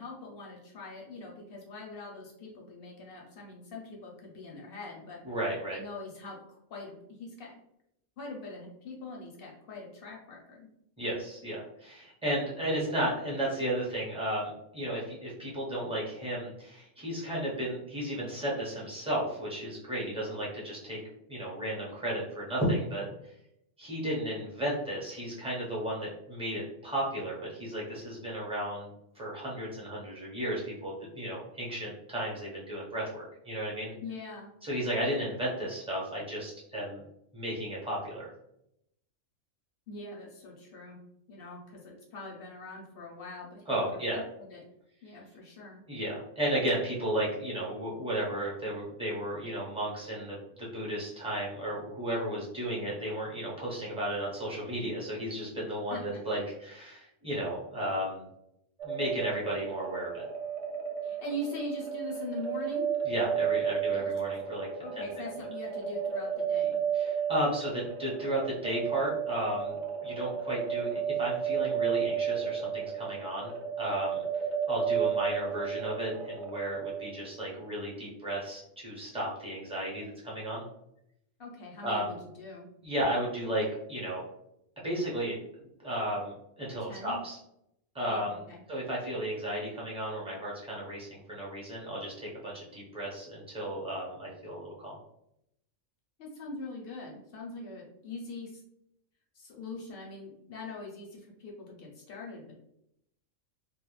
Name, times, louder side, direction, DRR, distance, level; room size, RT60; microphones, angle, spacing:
voice 1, 0.0-5.2 5.7-7.6 8.2-10.7 34.0-34.5 39.9-41.0 41.3-43.8 44.1-44.6 45.0-45.8 55.9-56.0 61.0-62.9 63.9-64.1 64.8-66.8 81.4-82.7 86.8-87.2 88.0-88.6 96.2-98.6 99.3-102.5, left 2 dB, 60° left, -1 dB, 0.7 m, -42 dB
voice 2, 5.2-5.8 11.0-21.0 21.3-23.1 23.8-28.9 29.1-33.9 34.6-37.0 37.3-38.3 43.7-44.2 45.1-45.2 45.9-58.3 58.8-60.2 63.0-64.7 64.9-65.1 66.9-73.5 73.8-74.2 74.7-80.6 81.8-82.1 82.8-83.6 83.9-84.2 84.8-85.4 85.8-87.4 87.9-88.4 88.7-94.9, right 1 dB, 5° right, -5 dB, 0.6 m, -34 dB
sound 1, 58.8-77.2, right 8 dB, 65° right, 0.8 m, -33 dB
2.3 x 2.1 x 3.0 m, 0.77 s
omnidirectional pair, 1.4 m